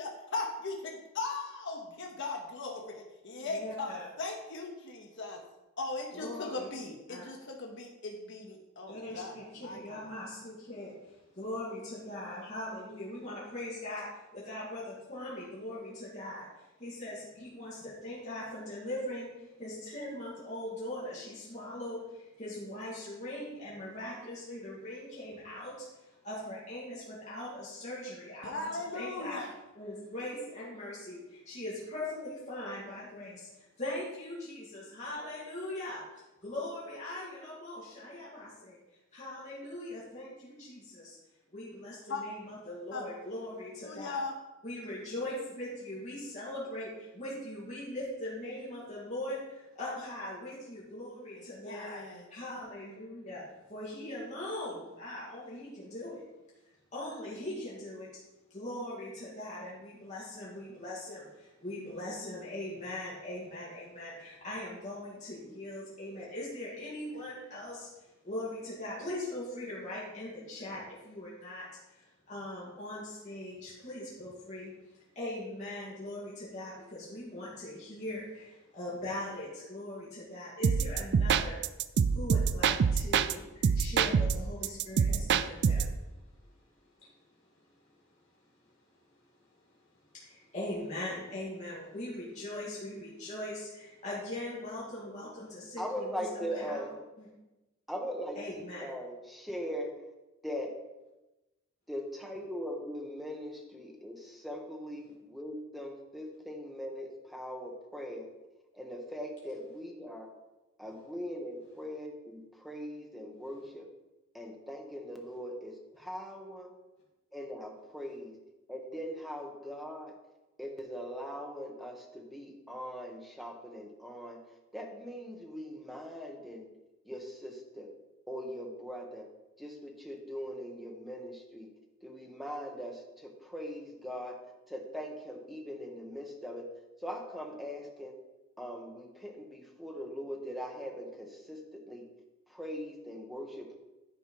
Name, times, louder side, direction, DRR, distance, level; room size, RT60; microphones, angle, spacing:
voice 1, 0.0-5.4 5.8-10.1 28.4-29.5 42.1-42.2 42.9-43.1 43.8-44.4 51.4-52.3, left 3 dB, 60° left, 1 dB, 0.9 m, -38 dB
voice 2, 3.5-4.1 6.1-6.7 7.1-7.2 8.9-29.4 29.8-36.0 36.4-38.8 39.1-41.2 41.5-44.2 44.6-52.0 52.3-53.4 53.7-56.2 56.9-58.1 58.5-74.7 75.2-81.6 82.1-86.0 89.6-89.7 90.1-96.8 97.2-97.3 98.3-98.8, left 1 dB, 35° left, -8 dB, 2.3 m, -41 dB
sound 1, 80.6-83.3 83.6-86.0, right 6 dB, 55° right, 0.3 m, -26 dB
voice 3, 95.8-96.9 97.9-99.9 100.4-100.7 101.9-108.3 108.8-110.3 110.8-113.9 114.3-116.7 117.3-118.3 118.7-120.1 120.6-124.4 124.7-126.7 127.1-127.9 128.3-129.3 129.6-131.7 132.0-134.4 134.7-136.7 137.0-138.1 138.6-142.0 142.5-143.8, equal, ahead, 1 dB, 1.1 m, -41 dB
10.5 x 4.6 x 4.6 m, 1.0 s
head